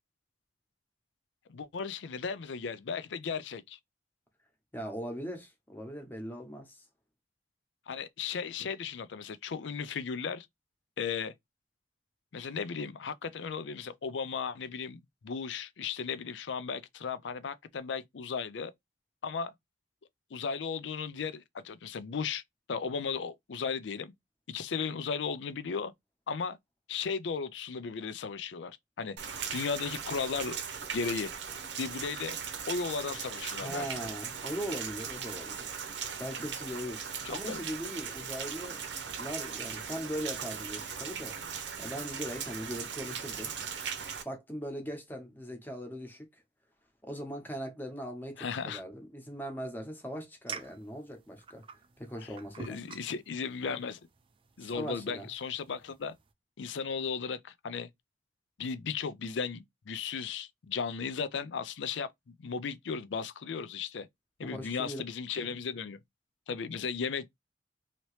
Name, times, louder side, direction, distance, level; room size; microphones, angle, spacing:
voice 1, 1.5-3.8 7.9-10.5 11.0-11.3 12.3-18.7 19.2-19.5 20.3-22.4 22.7-24.1 24.5-25.9 26.3-26.6 26.9-29.2 29.5-30.6 30.9-31.3 31.8-32.4 32.7-33.9 37.2-37.6 48.4-48.8 52.2-52.3 52.6-54.0 54.6-56.1 56.6-57.9 58.6-64.1 64.4-66.0 66.5-67.3, left 5 dB, 80° left, 0.5 m, -35 dB
voice 2, 4.7-6.8 33.6-35.7 36.2-37.0 37.3-38.9 39.2-41.4 41.8-43.5 44.2-46.3 47.0-51.6 52.0-52.8 54.6-55.3 64.4-65.0, equal, 10° left, 0.9 m, -40 dB
Rain, 29.2-44.2, right 7 dB, 70° right, 0.7 m, -39 dB
teatime drinking carolyn, 50.5-56.3, right 5 dB, 30° right, 0.4 m, -49 dB
2.9 x 2.8 x 3.1 m
head